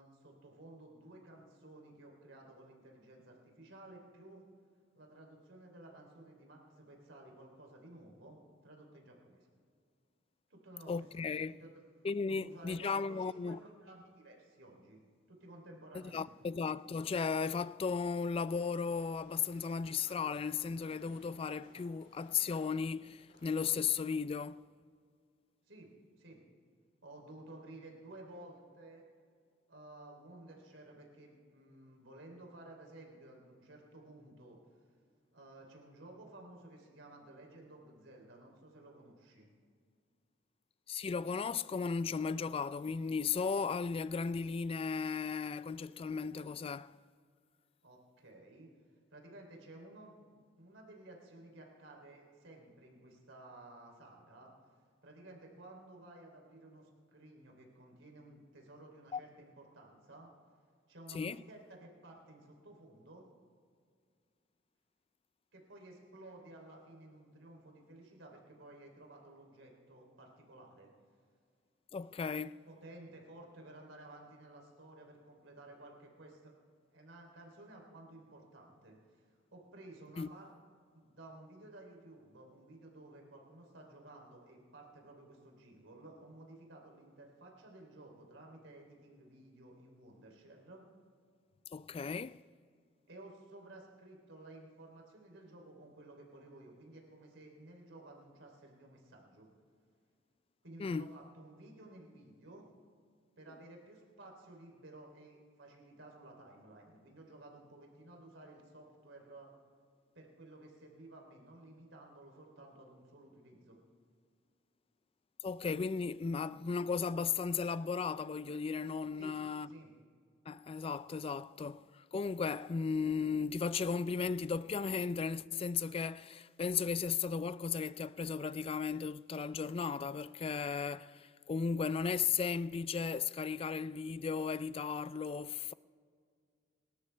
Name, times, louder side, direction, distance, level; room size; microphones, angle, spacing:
voice 1, 0.0-4.4 4.9-8.4 8.6-9.5 10.5-11.8 12.3-15.0 15.3-16.3 25.7-26.4 27.0-29.0 29.7-34.6 35.3-39.5 47.8-48.7 49.1-54.5 55.0-60.3 60.9-63.3 65.5-70.9 72.7-76.5 76.9-79.2 79.5-80.5 80.9-90.8 93.1-99.5 100.6-102.7 103.4-109.5 110.1-113.8 119.2-119.4 119.7-119.9, right 1 dB, 80° right, 3.2 m, -54 dB
voice 2, 10.9-11.6 12.0-13.6 15.9-24.6 40.9-46.9 59.1-59.2 61.1-61.4 71.9-72.6 80.2-80.3 91.7-92.4 100.8-101.1 115.4-119.7 120.5-135.7, left 5 dB, 30° left, 0.3 m, -35 dB
sound 1, 18.5-24.6, left 1 dB, 65° left, 3.8 m, -62 dB
28.5 x 13.0 x 3.3 m
head